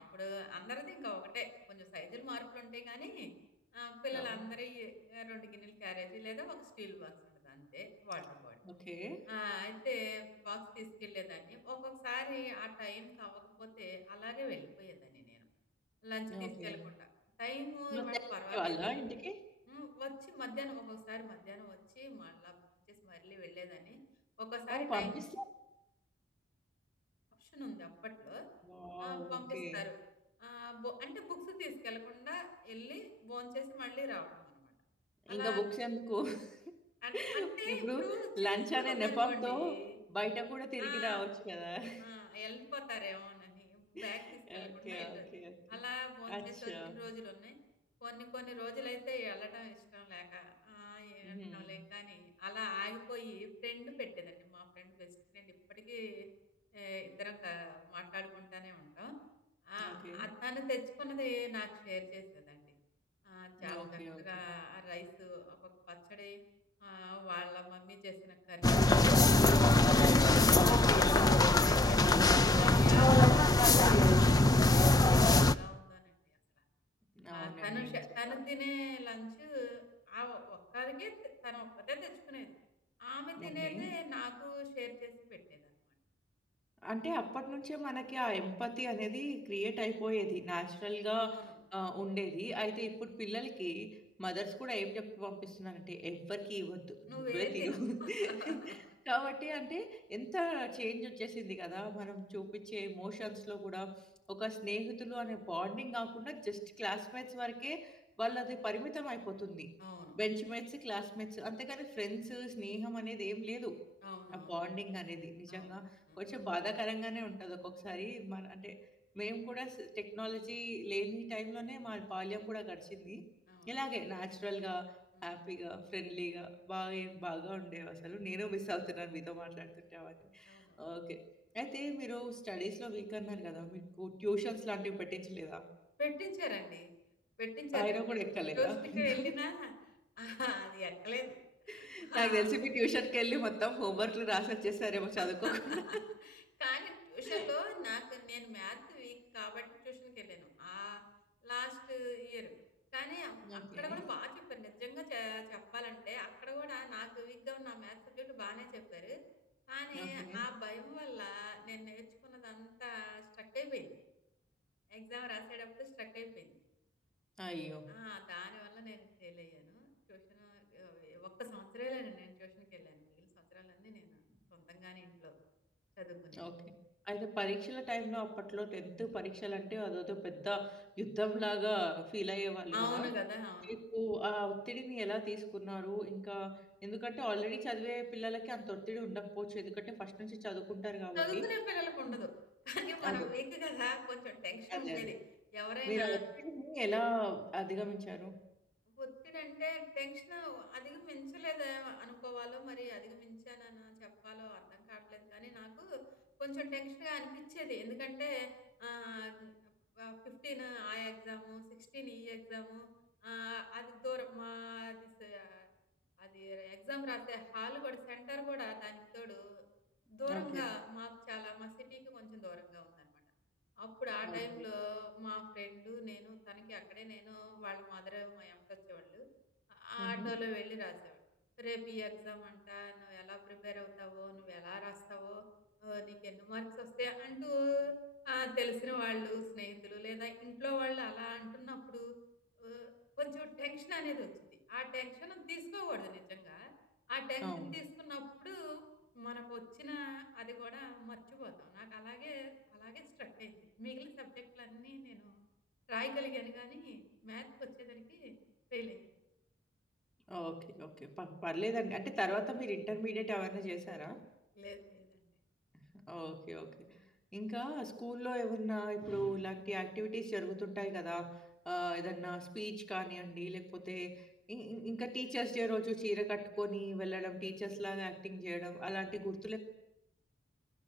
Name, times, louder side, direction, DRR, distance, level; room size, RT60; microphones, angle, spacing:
voice 1, 0.0-3.3 3.7-8.6 9.3-15.4 16.0-17.1 17.4-19.0 19.7-22.6 22.9-24.0 24.4-25.2 27.4-28.5 29.0-29.9 30.4-34.7 35.3-35.6 37.0-40.0 40.8-41.2 42.0-45.3 45.7-47.6 48.0-56.3 56.7-59.1 59.7-62.7 63.2-66.4 66.8-72.1 72.5-76.1 77.3-82.5 83.0-85.7 91.1-91.5 97.1-98.7 109.8-110.1 114.0-114.7 115.5-115.7 116.1-116.2 123.5-123.8 125.1-125.3 130.5-130.8 136.0-136.9 137.4-138.2 138.5-139.7 140.2-141.4 141.7-142.4 145.2-151.0 151.4-152.5 152.9-159.2 159.7-163.9 164.9-166.5 167.9-174.2 174.5-175.3 176.0-176.4 182.7-183.7 191.1-192.3 192.6-195.1 195.5-196.2 199.0-206.0 206.4-208.5 208.8-209.5 210.0-211.6 211.9-212.9 213.2-215.7 216.2-219.6 220.1-223.1 223.8-228.6 228.9-229.3 229.7-231.2 231.6-235.4 235.8-237.9 238.2-242.1 242.6-242.9 243.2-244.3 244.7-246.7 247.1-248.8 249.1-255.4 255.9-258.4 258.7-259.1 264.5-265.2 267.0-267.1, left 3 dB, 55° left, 11 dB, 5.0 m, -43 dB
voice 2, 8.6-9.2 16.3-16.8 17.9-18.1 18.5-19.4 24.7-25.4 28.6-29.8 35.3-36.6 37.1-39.8 40.1-42.0 43.9-44.2 44.5-45.6 46.3-47.0 51.2-51.8 59.8-60.3 63.6-64.2 77.2-78.0 83.4-83.9 86.8-91.4 91.7-98.8 99.1-103.9 104.3-109.7 110.1-113.8 114.3-115.9 116.2-118.8 119.1-123.2 123.7-124.9 125.2-131.2 131.5-135.7 137.7-139.3 141.7-145.8 147.2-147.5 153.4-154.0 159.9-160.4 167.4-167.9 176.3-176.6 177.0-183.1 183.6-191.4 192.1-192.2 193.0-193.3 194.7-195.1 195.9-198.4 220.3-220.6 224.2-224.5 230.0-230.3 247.4-247.7 260.3-264.2 265.7-266.9 267.3-279.6, equal, 5° left, 3 dB, 3.0 m, -39 dB
sound 1, 68.6-75.5, left 2 dB, 20° left, 0.9 m, -24 dB
27.0 x 24.0 x 7.9 m, 0.84 s
head